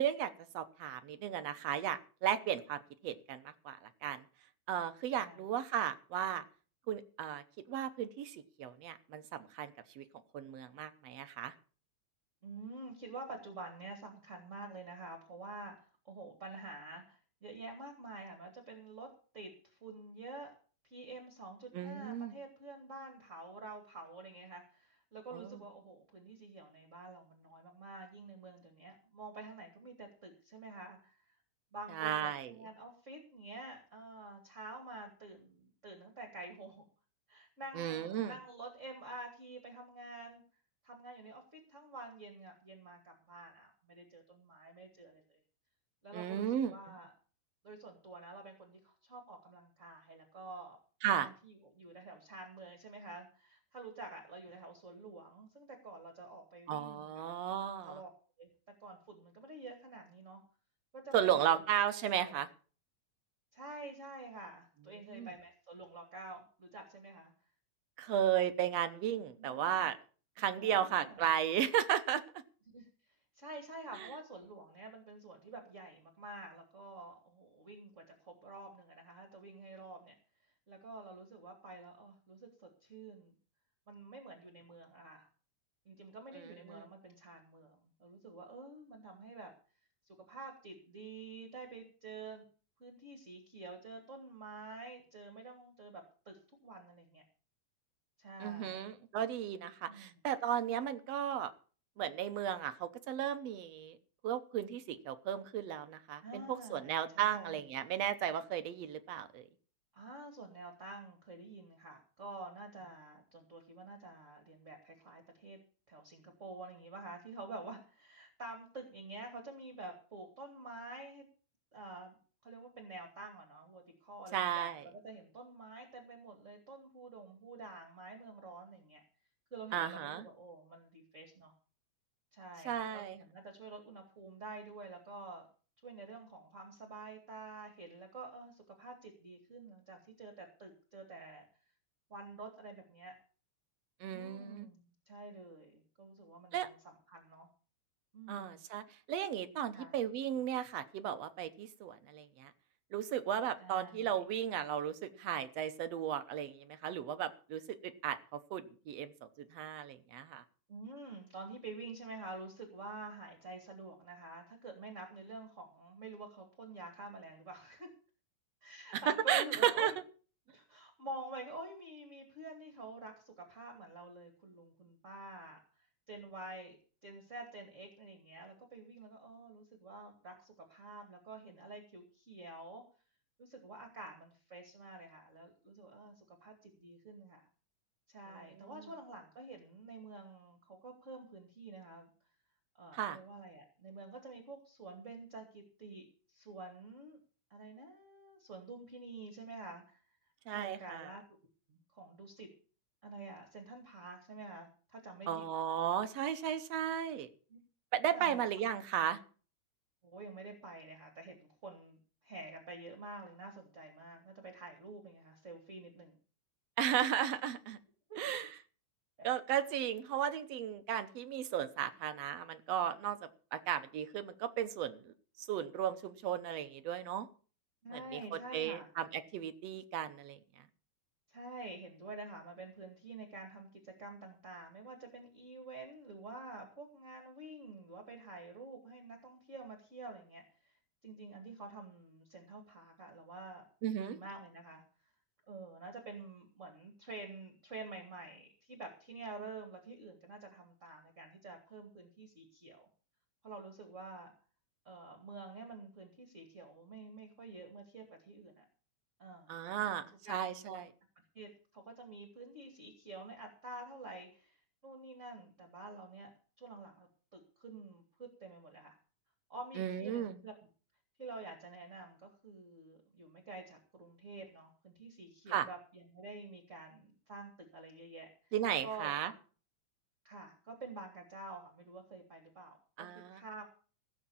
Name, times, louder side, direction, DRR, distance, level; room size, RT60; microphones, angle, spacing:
voice 1, 0.0-4.2 4.7-6.4 6.9-9.7 10.0-10.1 10.3-11.5 21.7-22.3 25.3-25.5 32.0-32.5 37.8-38.3 46.1-46.7 51.0-51.3 56.7-57.9 61.1-62.5 65.1-65.3 68.0-70.0 70.4-72.2 86.7-86.8 98.4-101.5 102.0-104.0 104.2-109.4 124.3-124.8 129.7-130.2 132.7-133.2 144.0-144.7 146.5-146.7 148.3-148.8 149.1-152.5 152.9-157.6 158.0-159.1 159.5-160.4 168.9-169.9 188.6-188.7 192.9-193.2 200.5-201.1 205.3-207.3 207.9-209.2 216.8-217.8 218.2-218.5 219.2-227.3 227.9-230.4 243.8-244.2 259.5-260.0 260.3-260.9 269.8-270.4 275.5-275.7 278.5-279.3 283.0-283.4, right 10 dB, 65° right, 10 dB, 1.9 m, -35 dB
voice 2, 12.4-20.5 20.8-31.4 31.7-36.9 37.3-40.4 40.8-45.4 46.0-47.1 47.6-50.8 51.1-57.2 57.8-58.1 58.4-58.5 58.8-60.4 60.9-61.6 62.2-62.4 63.5-67.3 69.4-69.9 70.5-71.3 72.7-80.1 80.7-83.3 83.9-85.3 85.9-89.5 90.1-92.5 92.8-97.2 98.2-98.9 99.9-100.2 106.2-107.7 109.9-115.6 115.9-121.3 121.7-122.2 122.4-129.0 129.5-131.5 132.3-135.5 135.8-141.5 142.1-143.1 144.1-147.5 148.1-148.6 149.7-149.9 153.6-154.2 160.7-167.9 168.6-170.0 170.5-176.8 177.0-182.8 183.4-187.5 188.1-192.1 192.7-197.2 197.5-200.0 200.5-201.3 201.7-202.5 203.0-205.5 207.5-207.6 208.1-208.4 210.0-216.2 218.1-218.4 227.8-228.9 231.3-240.7 241.0-244.8 245.5-252.9 253.4-254.3 254.8-258.6 259.2-259.6 260.2-260.3 260.6-260.8 261.3-266.3 266.6-269.0 269.5-270.6 271.2-278.5 278.8-279.1 280.2-283.6, right 3 dB, 25° right, 4 dB, 2.3 m, -49 dB
16.5 x 7.2 x 7.2 m, 0.39 s
omnidirectional pair, 3.5 m